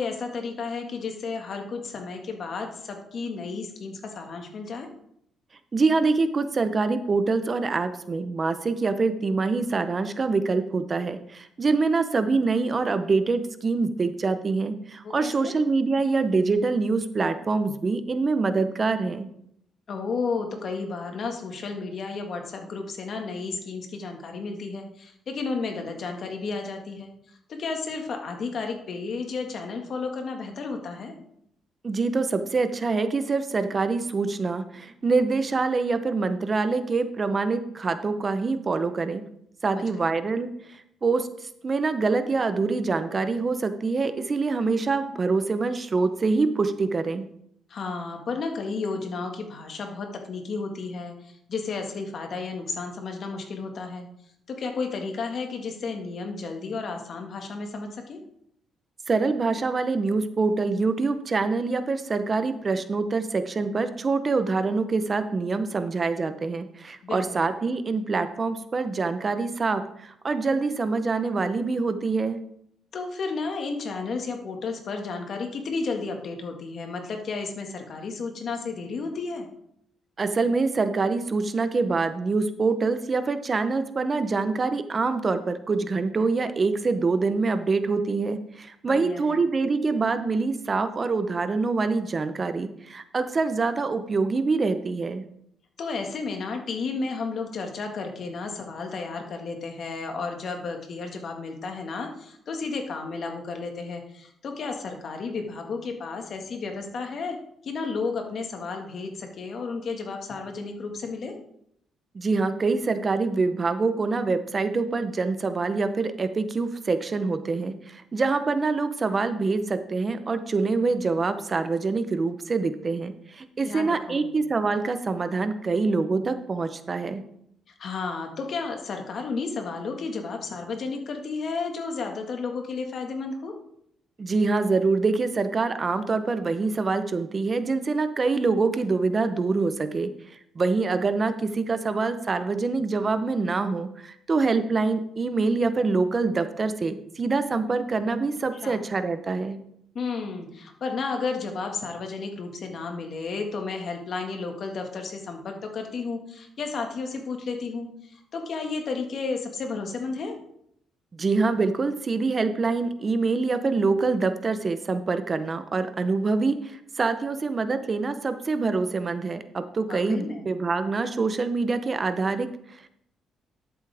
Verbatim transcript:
ऐसा तरीका है कि जिससे हर कुछ समय के बाद सबकी नई स्कीम्स का सारांश मिल जाए? जी हाँ, देखिए कुछ सरकारी पोर्टल्स और ऐप्स में मासिक या फिर तिमाही सारांश का विकल्प होता है, जिनमें ना सभी नई और अपडेटेड स्कीम्स दिख जाती हैं। वो और कैसे? सोशल मीडिया या डिजिटल न्यूज़ प्लेटफॉर्म्स भी इनमें मददगार हैं। ओह! तो कई बार ना सोशल मीडिया या व्हाट्सएप ग्रुप से ना नई स्कीम्स की जानकारी मिलती है, लेकिन उनमें गलत जानकारी भी आ जाती है। तो क्या सिर्फ आधिकारिक पेज या चैनल फॉलो करना बेहतर होता है? जी, तो सबसे अच्छा है कि सिर्फ सरकारी सूचना, निर्देशालय या फिर मंत्रालय के प्रमाणित खातों का ही फॉलो करें। साथ समझ ही गई। वायरल पोस्ट्स में ना गलत या अधूरी जानकारी हो सकती है, इसीलिए हमेशा भरोसेमंद स्रोत से ही पुष्टि करें। हाँ, पर ना कई योजनाओं की भाषा बहुत तकनीकी होती है, जिससे असली फायदा या नुकसान समझना मुश्किल होता है। तो क्या कोई तरीका है कि जिससे नियम जल्दी और आसान भाषा में समझ सके? सरल भाषा वाले न्यूज़ पोर्टल, यूट्यूब चैनल या फिर सरकारी प्रश्नोत्तर सेक्शन पर छोटे उदाहरणों के साथ नियम समझाए जाते हैं। और बिल्कुल। साथ ही इन प्लेटफॉर्म्स पर जानकारी साफ और जल्दी समझ आने वाली भी होती है। तो फिर ना इन चैनल्स या पोर्टल्स पर जानकारी कितनी जल्दी अपडेट होती है? मतलब क्या इसमें सरकारी सूचना से देरी होती है? असल में सरकारी सूचना के बाद न्यूज़ पोर्टल्स या फिर चैनल्स पर ना जानकारी आमतौर पर कुछ घंटों या एक से दो दिन में अपडेट होती है। वहीं बढ़िया है। थोड़ी देरी के बाद मिली साफ और उदाहरणों वाली जानकारी अक्सर ज़्यादा उपयोगी भी रहती है। तो ऐसे में ना टीम में हम लोग चर्चा करके ना सवाल तैयार कर लेते हैं और जब क्लियर जवाब मिलता है ना तो सीधे काम में लागू कर लेते हैं। तो क्या सरकारी विभागों के पास ऐसी व्यवस्था है कि ना लोग अपने सवाल भेज सके और उनके जवाब सार्वजनिक रूप से मिले? जी हाँ, कई सरकारी विभागों को ना वेबसाइटों पर जन सवाल या फिर एफ ए क्यू सेक्शन होते हैं, जहाँ पर ना लोग सवाल भेज सकते हैं और चुने हुए जवाब सार्वजनिक रूप से दिखते हैं। इससे ध्यान ना रखूंगी। एक ही सवाल का समाधान कई लोगों तक पहुँचता है। हाँ, तो क्या सरकार उन्हीं सवालों के जवाब सार्वजनिक करती है जो ज्यादातर लोगों के लिए फायदेमंद हो? जी हाँ, ज़रूर। देखिए, सरकार आमतौर पर वही सवाल चुनती है जिनसे ना कई लोगों की दुविधा दूर हो सके। वहीं अगर ना किसी का सवाल सार्वजनिक जवाब में ना हो, तो हेल्पलाइन, ईमेल या फिर लोकल दफ्तर से सीधा संपर्क करना भी सबसे अच्छा। अच्छा रहता है। हम्म। पर ना अगर जवाब सार्वजनिक रूप से ना मिले तो मैं हेल्पलाइन या लोकल दफ्तर से संपर्क तो करती हूँ या साथियों से पूछ लेती हूँ। तो क्या ये तरीके सबसे भरोसेमंद है? जी हाँ, बिल्कुल। सीधी हेल्पलाइन, ईमेल या फिर लोकल दफ्तर से संपर्क करना और अनुभवी साथियों से मदद लेना सबसे भरोसेमंद है। अब तो कई वाकई में। विभाग ना सोशल मीडिया के आधारित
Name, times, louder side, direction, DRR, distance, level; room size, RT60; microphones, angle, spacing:
voice 1, 0.0-4.9 15.0-15.5 19.9-27.1 27.5-31.2 39.7-40.1 47.7-54.1 54.5-58.2 67.0-67.4 72.9-79.4 88.9-89.4 95.8-107.4 107.6-111.3 123.6-124.3 127.8-133.5 148.6-148.8 149.9-160.4 169.9-170.5, left 4 dB, 55° left, 4 dB, 1.7 m, -32 dB
voice 2, 5.7-19.3 31.8-39.2 39.6-41.3 41.6-47.2 59.1-72.4 80.2-95.2 112.1-127.2 134.2-140.1 140.6-149.6 161.2-172.5, right 4 dB, 35° right, 10 dB, 0.8 m, -25 dB
12.0 x 7.1 x 3.5 m, 0.73 s
cardioid pair, 90°, 0 cm